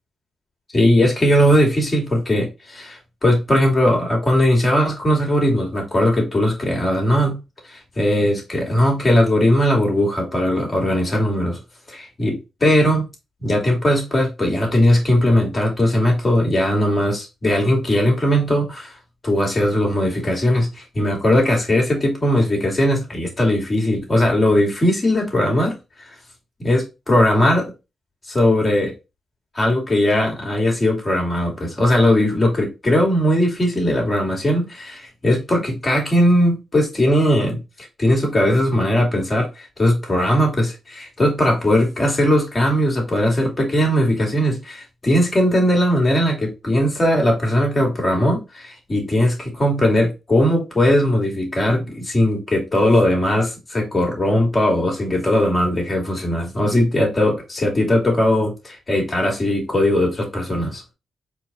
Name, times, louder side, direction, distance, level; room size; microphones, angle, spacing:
voice 1, 0.7-7.4 7.7-11.6 11.9-13.1 13.4-18.9 19.2-25.7 26.6-27.7 28.3-28.9 29.5-60.8, left 1 dB, 30° left, 2.3 m, -19 dB
4.4 x 2.5 x 4.1 m
cardioid pair, 65°, 0 cm